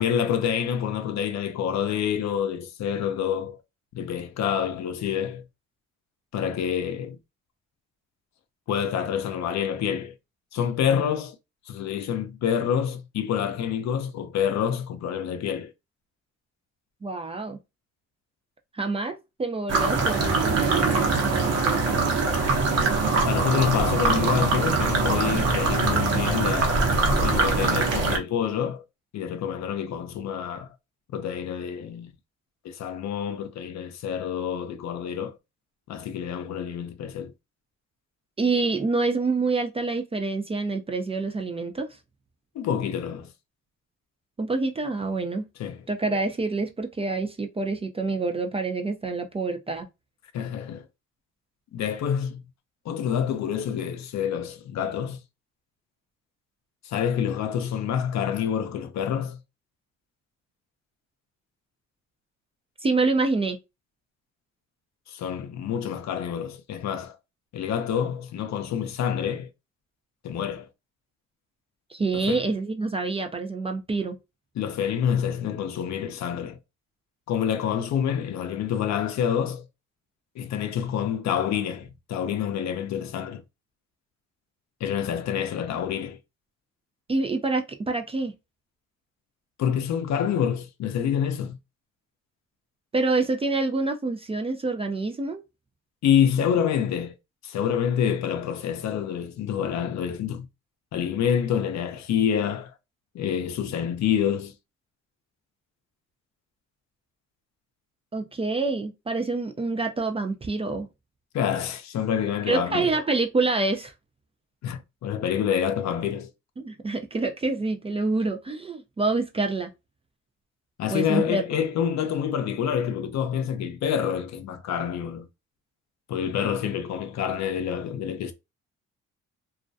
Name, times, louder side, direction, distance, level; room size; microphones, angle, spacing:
voice 1, 0.0-3.6 3.9-5.4 6.3-7.2 8.7-10.1 10.5-11.4 11.7-15.7 23.3-28.8 29.1-30.7 31.1-32.1 32.6-35.4 35.9-37.3 42.5-43.3 45.6-45.8 50.3-50.9 51.7-52.4 52.8-55.2 56.8-59.4 65.1-67.2 67.5-69.5 70.2-70.7 72.1-72.4 74.6-76.6 77.3-79.6 80.4-83.4 84.8-86.2 89.6-91.6 96.0-97.2 97.4-100.5 100.9-102.7 103.1-104.5 111.3-112.9 114.6-116.3 120.8-125.3 126.1-128.3, left 8 dB, 65° left, 0.6 m, -27 dB
voice 2, 17.0-17.6 18.7-21.8 38.4-41.9 44.4-45.4 45.9-49.9 62.8-63.6 71.9-74.2 87.1-88.3 92.9-95.4 108.1-110.9 112.5-113.9 116.6-119.7 120.9-121.4, right 3 dB, 20° right, 0.4 m, -27 dB
sound 1, 19.7-28.2, right 3 dB, 55° right, 0.9 m, -23 dB
2.4 x 2.1 x 2.5 m
cardioid pair, 90°, 30 cm